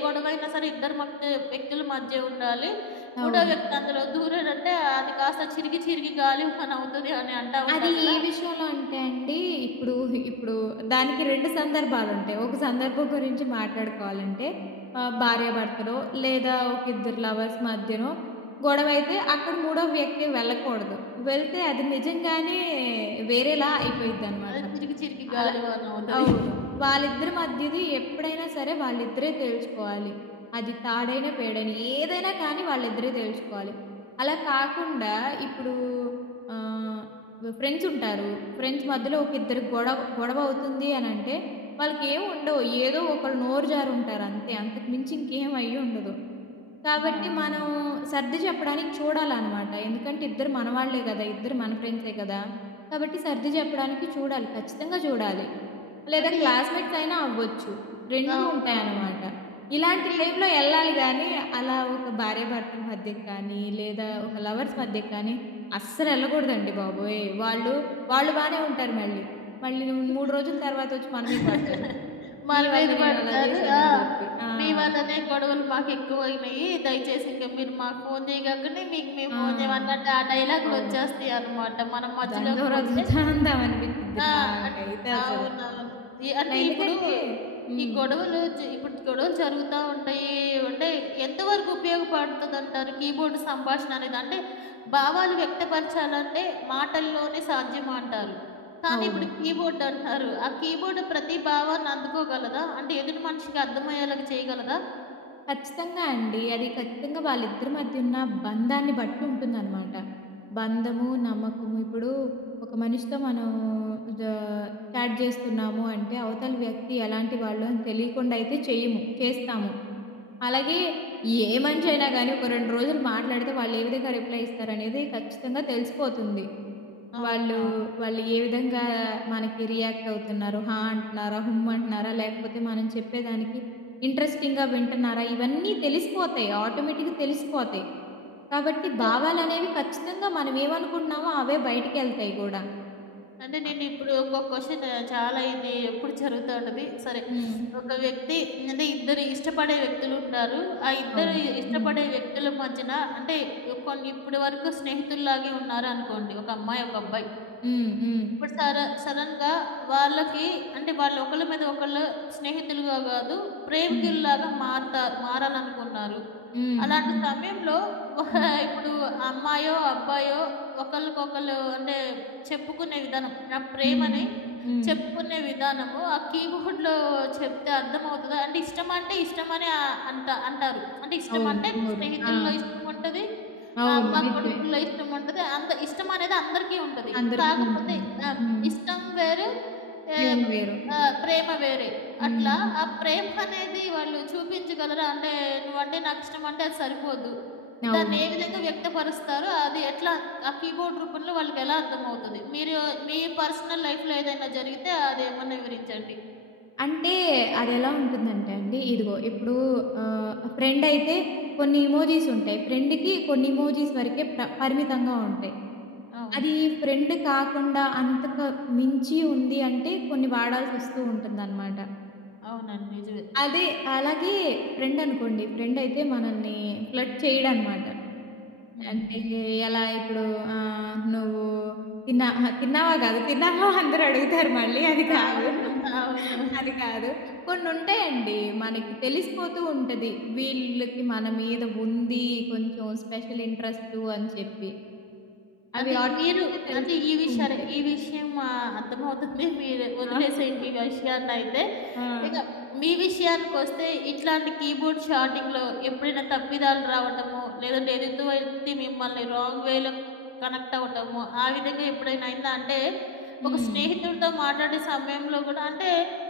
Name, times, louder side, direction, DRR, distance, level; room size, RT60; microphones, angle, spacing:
voice 1, 0.0-8.3 23.6-24.1 24.4-26.5 38.9-39.1 47.0-47.7 56.2-56.5 58.3-59.1 60.0-60.3 64.1-64.9 71.2-71.9 72.2-74.1 74.5-83.1 84.2-84.8 85.1-87.2 87.8-98.4 98.8-104.8 127.1-127.8 138.8-139.2 143.4-157.2 158.6-166.2 166.8-174.3 174.8-181.7 182.0-183.3 183.8-189.6 190.1-190.4 190.9-191.9 192.2-197.4 197.8-206.2 216.1-216.4 222.4-223.2 228.7-229.2 235.1-236.8 245.8-252.4 252.7-259.9 260.4-262.9 263.4-266.0, left 6 dB, 55° left, 7 dB, 0.6 m, -28 dB
voice 2, 3.2-3.5 7.7-14.5 14.9-18.2 18.6-24.6 25.3-25.5 26.1-30.1 30.5-33.7 34.2-36.1 36.5-37.1 37.4-41.4 41.8-46.2 46.8-52.5 52.9-55.5 56.1-57.8 58.1-59.3 59.7-65.4 65.7-67.8 68.1-69.2 69.6-71.8 72.5-74.0 74.4-74.9 79.3-80.0 80.6-81.0 82.2-85.5 86.5-87.4 87.7-88.0 98.9-99.3 105.5-110.0 110.5-112.3 112.7-119.7 120.4-120.9 121.2-126.5 127.2-133.6 134.0-137.8 138.5-142.6 147.3-147.7 151.1-151.4 151.7-152.0 157.6-158.3 163.9-164.2 166.5-167.3 168.3-168.5 173.8-174.2 174.6-175.0 181.3-182.6 183.8-184.6 187.1-188.1 188.4-188.7 190.2-190.8 192.2-192.7 197.8-198.2 206.8-211.2 211.6-215.5 216.3-221.9 223.3-227.9 228.8-231.8 232.1-235.7 236.2-237.1 237.5-244.7 245.7-246.1 246.7-246.9 247.3-247.7 250.0-250.3 252.0-252.4 263.4-263.9, left 2 dB, 10° left, 4 dB, 0.6 m, -27 dB
8.1 x 5.9 x 7.3 m, 2.8 s
wide cardioid pair, 70°, 44 cm